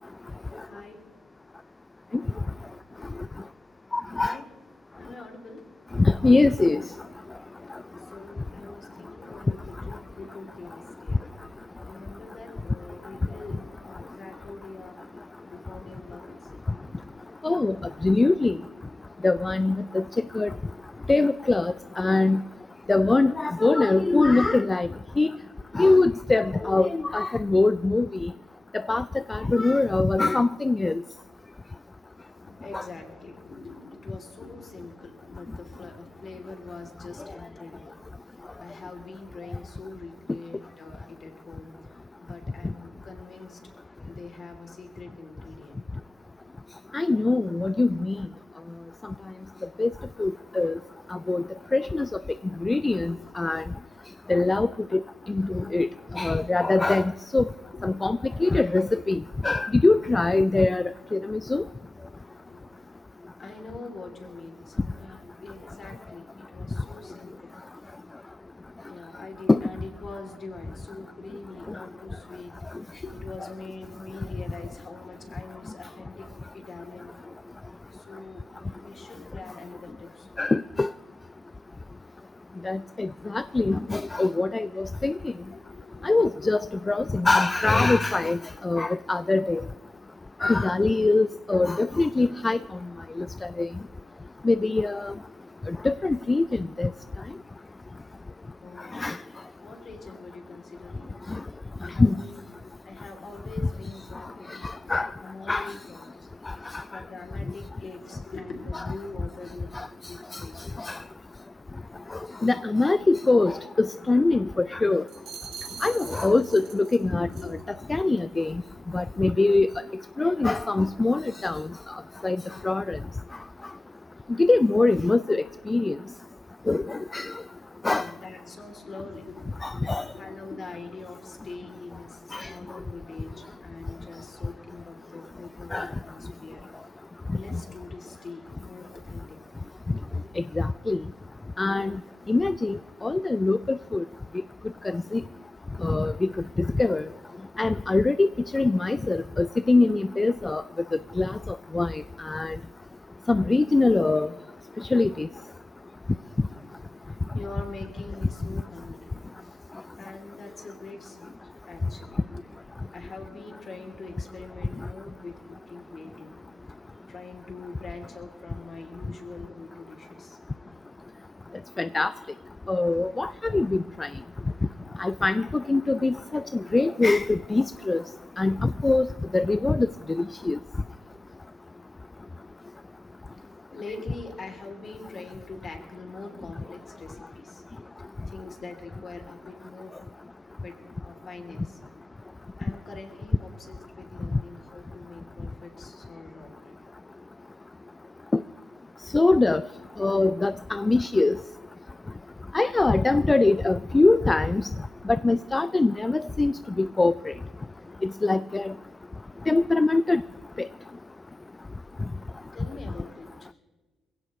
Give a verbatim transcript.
Hi. Hi. Am I audible? Yes, yes. So I was thinking about the trip we took last year. Remember that uh, little uh, trattoria we found in Valencia? Oh, absolutely. The one with the checkered tablecloths and the one owner who looked like he he would step out of an old movie. The pasta carbonara was something else. Exactly. It was so simple, but the fla- uh, flavor was just incredible. I have been trying so recreate uh, it at home, but I'm convinced they have a secret ingredient. I know what you mean. Uh, sometimes the best food is about the freshness of the ingredients and the love put it into it uh, rather than so some complicated recipe. Did you try their tiramisu? I know what you mean. Uh, exactly. It was so simple. Yeah, I did, and it was divine. So creamy, not too sweet. It was made me realize how much I miss authentic Italian food. So we should plan another trip soon. That's exactly what I was thinking. I was just browsing some travel sites uh, with other day. Italy is uh, definitely high on my list. I think maybe uh, a different region this time. Oh, what region would you consider? I have been, I have always been drawn to Amalfi France. The dramatic lakes and the blue water look breathtaking. The Amalfi Coast is stunning for sure. I was also looking at uh, Tuscany again, but maybe uh, exploring some smaller towns outside the Florence. Get a more immersive experience. Uh, that sounds lovely. I love the idea of staying in a smaller village and just soaking up the local atmosphere. Less touristy, more authentic. Exactly. And imagine all the local food we could conceive, uh, we could discover. I'm already picturing myself uh, sitting in a plaza with a glass of wine and some regional uh, specialties. You are making me so hungry. And that's a great sign, actually. I have been trying to experiment more with cooking lately, trying to branch out from my usual go to dishes. That's fantastic. Uh, what have you been trying? I find cooking to be such a great way to de stress, and of course, the reward is delicious. Lately, I have been trying to tackle more complex recipes, things that require a bit more fit, uh, finesse. I am currently obsessed with learning how to make perfect sourdough bread. Sort of. Uh, that's ambitious. I have attempted it a few times, but my starter never seems to be cooperate. It's like a temperamental pet. Tell me about it.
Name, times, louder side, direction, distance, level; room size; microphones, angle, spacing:
voice 1, 0.6-1.0 3.4-3.6 4.2-4.5 5.0-5.7 7.0-7.1 7.6-11.3 11.8-15.0 15.5-16.5 25.4-25.5 25.7-26.1 26.6-26.7 32.0-43.6 44.1-45.8 53.0-53.3 57.7-58.0 62.3-63.0 63.4-67.6 68.9-72.5 73.0-77.4 77.9-78.4 78.8-80.4 81.4-81.5 84.7-84.8 85.3-86.5 98.6-99.0 99.6-101.2 101.8-102.4 102.8-104.9 105.2-110.9 115.6-116.4 117.0-117.6 127.8-129.5 129.8-136.7 137.3-139.4 155.8-155.9 157.0-159.1 159.4-159.6 160.0-161.3 161.7-162.2 162.9-166.4 167.1-170.4 171.0-171.1 183.4-187.6 188.3-190.0 190.6-191.8 192.6-196.7 212.5-213.5, left 3 dB, 45° left, 3.0 m, -44 dB
voice 2, 3.9-4.4 6.0-6.8 17.4-17.8 18.0-18.6 19.2-20.0 20.3-20.5 21.1-22.4 22.9-24.9 25.2-25.3 25.7-28.3 28.9-31.0 32.7-32.8 46.9-48.2 49.8-49.9 50.2-50.8 51.1-51.4 51.7-52.1 52.6-53.6 54.3-55.0 55.3-55.9 56.2-57.5 57.8-61.6 69.5-69.6 80.4-80.9 82.6-85.3 86.0-88.4 88.6-89.6 90.4-92.6 93.2-93.3 93.6-93.7 94.4-95.1 95.7-96.9 98.9-99.2 101.3-101.4 102.0-102.2 104.5-105.1 105.5-105.7 106.7-106.8 109.7-109.9 110.3-110.4 110.8-111.0 112.4-115.0 115.8-117.3 117.9-118.6 118.9-119.7 120.2-121.7 122.2-123.0 124.4-126.0 126.7-127.3 127.8-128.1 129.6-130.0 132.3-132.5 135.7-135.9 140.4-141.0 141.6-142.0 142.3-144.0 144.8-145.2 145.8-146.3 146.6-147.1 147.6-150.6 151.2-152.6 153.3-154.3 154.8-155.3 171.8-172.1 172.7-174.1 175.0-178.0 178.4-179.1 179.3-179.9 180.2-180.6 198.3-198.4 199.1-199.6 200.0-201.4 202.5-204.7 205.1-207.3 208.2-208.7 209.5-210.2 210.6-210.7, left 3 dB, 20° left, 0.3 m, -23 dB
sound 1, 115.1-117.0 117.3-117.6, right 6 dB, 75° right, 4.0 m, -42 dB
21.5 x 16.5 x 3.1 m
cardioid pair, 90°, 0 cm